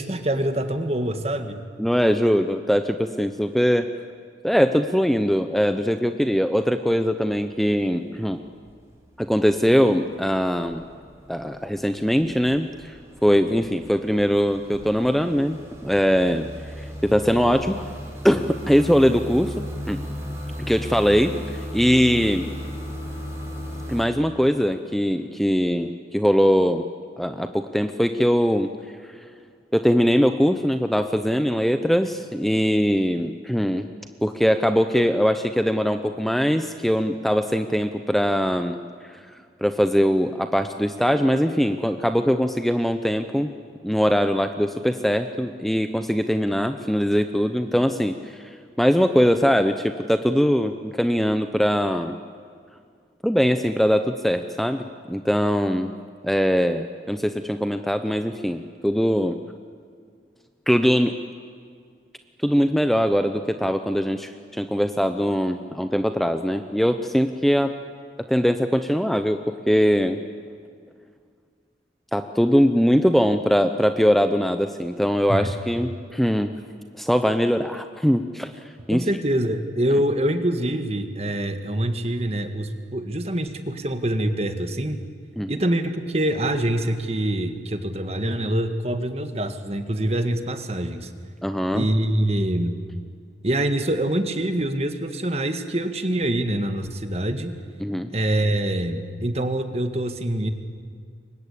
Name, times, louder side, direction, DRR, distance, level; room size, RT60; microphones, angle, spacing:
voice 1, 0.0-1.6 75.3-75.5 78.9-85.0 85.5-91.1 91.7-92.8 93.4-97.5 98.1-100.5, right 1 dB, 35° right, 8 dB, 1.8 m, -25 dB
voice 2, 1.8-3.9 4.4-8.4 9.2-10.8 11.3-13.0 13.2-17.9 18.2-19.5 19.9-20.0 20.6-22.5 23.9-26.8 27.2-28.7 29.7-33.9 34.2-38.8 39.0-39.1 39.6-43.5 43.8-48.4 48.8-52.1 53.2-55.9 56.2-59.4 60.7-61.1 62.4-67.7 68.3-70.2 72.1-76.5 77.0-78.5 78.9-79.0 85.4-85.6 91.4-91.9 97.8-98.1, equal, ahead, 7 dB, 0.8 m, -21 dB
sound 1, 7.3-7.5 7.8-24.0, equal, 15° right, 4.9 m, -36 dB
29.0 x 24.0 x 8.5 m, 2.1 s
head